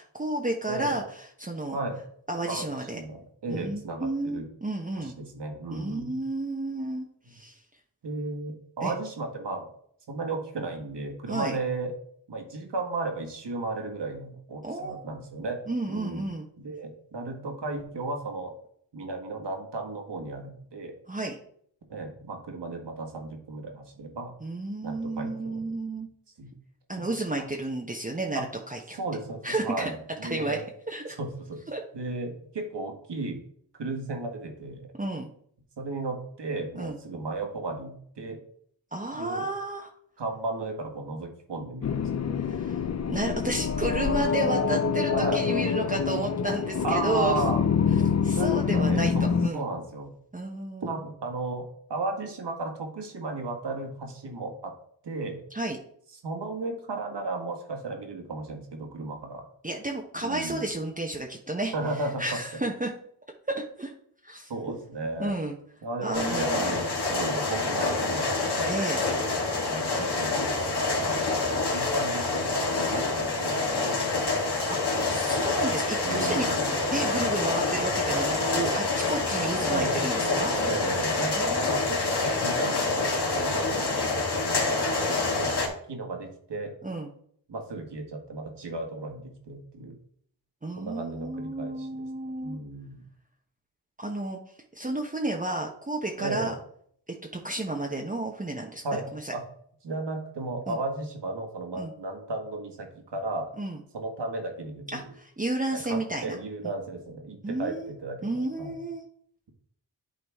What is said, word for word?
神戸かえら、え、その、はい。淡路島淡路まで。島、うええ、つん、ながってうん、るうん、橋ですね。ううん。ん。で、淡え、路島ってまあ、そんなに大きくないんで、はい。車で、まあいちじかんもあれば一周回れるぐらいの大きさなんですよね。おうん、うん、うん。ん。で、鳴門海峡はその南の南端の方にあるので、はい。ええ、まあ車でまたさんじゅっぷんぐらい走れば、うー鳴門海峡にん。着くあの、渦巻いて感じです。るんですよね、鳴門あ、海峡って。そうです、そうです。なんか、はい。当たりで、前。そうそうそう。で、結構大きいクルーズ船が出てて、うん、それに乗って、うん。もうすぐ真横まで行って、で、あ看板の上からこう覗き込んでみるんですけど、あ、なる、私、車で渡ってる時にはい。見るのかと思ったんですけど、ああ、意そうで外とね、はないと。そう、そううん。なんですよ。うーん。た、あの、淡路島から徳島に渡る橋もあって、はい。その上からならもしかしたら見れるかもしれないですけど、車から。いや、でも、かわいそうでうん。しょ、運転手がきっとね。確かに。そうですね。うん。あ、でもそれはあ、ね、すごい覗けたらいいなと思って。ええ。それはね、いいかもしれないですね。そうなんです。一箇所にね、ぐるぐる回ってるわけではなく、あっちこっちに渦巻いてるんですか？ええ、今、ね、大きいのができて、うん。まあ、すぐ消えちゃって、また違うところにできてっていう、うーそんな感じの繰り返しですね。うん。あの、その船は神戸から、ええ、えっと、徳島までの船なんですか？あれ、ごはい。めんなさい。あ、じゃなくても、うん、淡路島のその、ま、うん、南端の岬から、うん。そのためだけに出てあ、る、遊覧船みか、え、たいな。遊うん。覧船ですね。行っうて帰ってってだけの、はい。ーん。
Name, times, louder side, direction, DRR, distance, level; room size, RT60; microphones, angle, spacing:
voice 1, 0.0-1.8 2.3-3.0 3.5-5.2 5.7-7.6 8.8-8.9 11.3-11.6 14.6-14.9 15.7-16.5 21.1-21.4 24.4-26.1 26.9-29.0 29.4-29.9 30.2-30.6 30.9-31.2 31.7-31.8 35.0-35.3 36.7-37.0 38.9-39.9 42.4-42.8 43.1-47.3 48.2-49.6 50.3-51.0 55.5-55.8 59.6-61.7 62.2-62.9 63.5-63.9 64.2-64.5 65.2-65.6 66.0-66.7 68.7-69.0 74.7-74.8 75.1-80.5 81.4-81.7 86.8-87.1 90.6-92.6 94.0-94.4 94.7-96.5 97.3-99.3 100.7-100.8 101.8-101.9 103.6-103.8 104.9-106.3 106.6-106.7 107.4-107.9 108.2-109.0, right 2 dB, 15° right, 0 dB, 1.0 m, -32 dB
voice 2, 0.7-1.0 1.7-2.0 2.5-2.7 2.9-4.5 5.0-6.1 7.3-7.4 8.0-9.7 10.1-12.0 12.3-15.6 15.9-16.3 16.6-18.5 18.9-21.0 21.9-24.3 24.8-25.8 26.4-26.5 26.9-27.1 27.4-27.5 28.3-28.5 28.9-30.7 31.1-31.6 31.9-33.4 33.8-34.9 35.8-38.4 39.2-39.5 40.2-42.5 45.1-45.4 46.8-47.6 48.3-49.3 49.5-50.2 50.8-54.7 55.0-55.4 56.2-59.4 60.2-60.6 61.7-62.6 64.5-65.3 65.8-68.3 68.7-69.3 69.7-70.4 71.6-74.5 76.0-76.7 79.7-83.0 83.3-84.0 84.5-86.7 87.5-90.0 90.8-92.1 92.4-93.1 96.2-96.5 98.8-99.4 99.8-103.5 103.9-105.0 105.8-108.7, right 3 dB, 65° right, 3 dB, 1.9 m, -34 dB
sound 1, 41.8-49.5, left 6 dB, 35° left, 0.5 m, -26 dB
sound 2, 66.1-85.7, left 3 dB, 60° left, 2.1 m, -27 dB
11.0 x 4.0 x 3.5 m, 0.64 s
cardioid pair, 60°, 45 cm